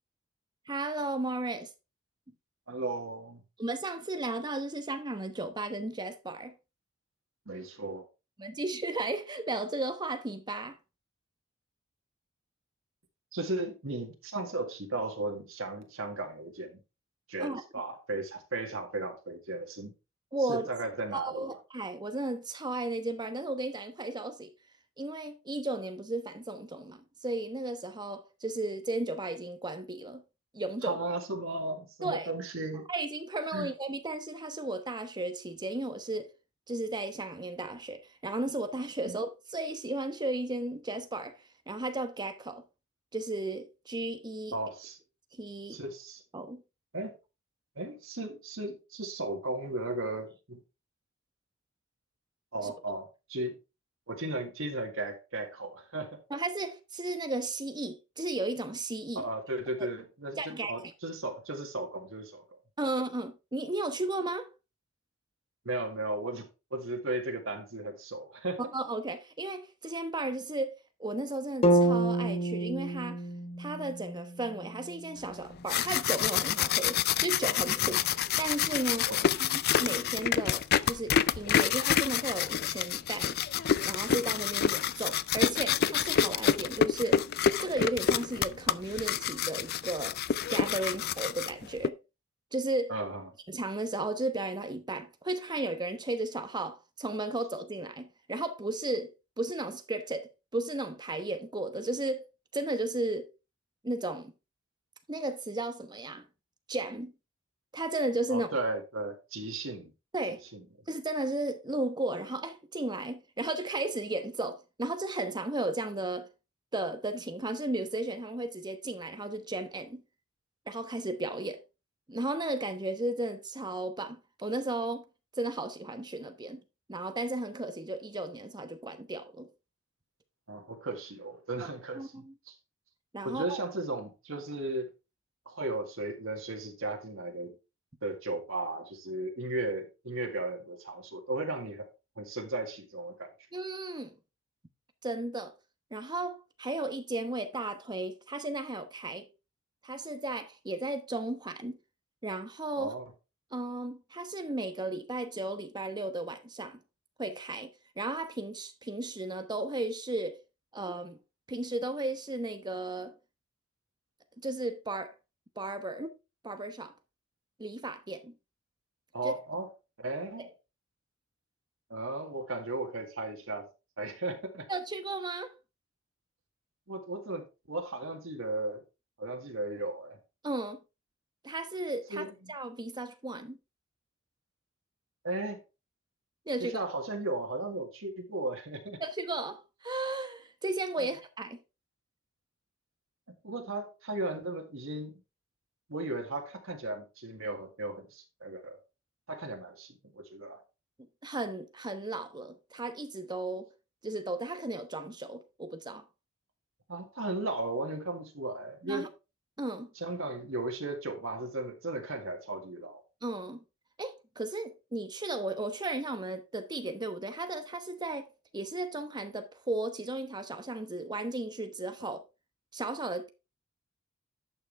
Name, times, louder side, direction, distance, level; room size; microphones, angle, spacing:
voice 1, 0.7-1.7 3.6-6.5 8.4-10.8 17.4-17.6 20.3-20.7 21.1-24.5 25.0-30.2 30.5-31.0 32.0-32.3 32.9-36.3 36.7-42.6 43.1-44.6 45.4-45.8 46.3-46.6 52.6-52.7 56.3-59.2 60.4-60.7 62.8-64.5 68.7-73.2 73.6-78.0 78.4-79.1 79.4-83.4 83.8-87.3 87.6-90.2 90.5-92.0 92.5-92.9 93.5-102.3 102.5-103.3 103.8-104.3 105.1-106.2 106.7-107.1 107.7-108.5 110.1-110.4 110.9-116.3 116.7-120.0 120.7-121.6 122.1-125.0 125.4-126.6 126.9-129.5 131.6-131.7 131.9-132.3 133.1-133.6 143.5-144.1 145.0-145.5 145.9-149.3 149.8-151.8 152.2-152.9 153.5-156.8 157.2-160.4 160.7-161.2 161.5-163.1 164.4-165.1 165.6-166.1 166.4-166.9 167.6-168.3 169.2-169.3 170.4-170.5 174.7-175.5 180.4-180.8 181.4-183.6 186.5-186.8 189.0-191.6 201.2-203.7 204.0-206.1 208.8-209.1 209.6-209.9 213.2-213.6 214.0-218.3 218.5-222.2 222.7-223.3, right 2 dB, 20° right, 1.0 m, -34 dB
voice 2, 2.7-3.4 7.5-8.0 13.3-16.8 17.3-19.9 20.5-21.5 30.8-32.9 33.5-33.7 39.1-39.2 44.5-45.0 45.7-46.2 46.9-47.1 47.8-50.6 52.5-53.6 54.1-56.2 59.2-62.4 62.8-62.9 65.7-68.6 77.8-78.0 79.1-79.2 92.9-93.2 108.3-109.9 110.5-110.6 130.5-132.5 133.2-134.9 135.5-137.5 138.0-141.9 142.2-143.3 152.8-153.1 169.1-169.7 170.0-170.5 171.9-173.7 174.0-174.7 176.9-178.8 179.2-180.2 182.1-182.5 185.2-185.6 186.6-189.0 191.0-191.1 193.4-195.1 195.9-198.8 199.3-200.6 206.9-209.1 210.0-213.0, right 2 dB, 85° right, 1.9 m, -35 dB
sound 1, 71.6-75.7, right 1 dB, 30° left, 0.9 m, -29 dB
sound 2, 75.4-91.9, left 8 dB, 50° left, 0.4 m, -28 dB
11.0 x 6.0 x 3.3 m
head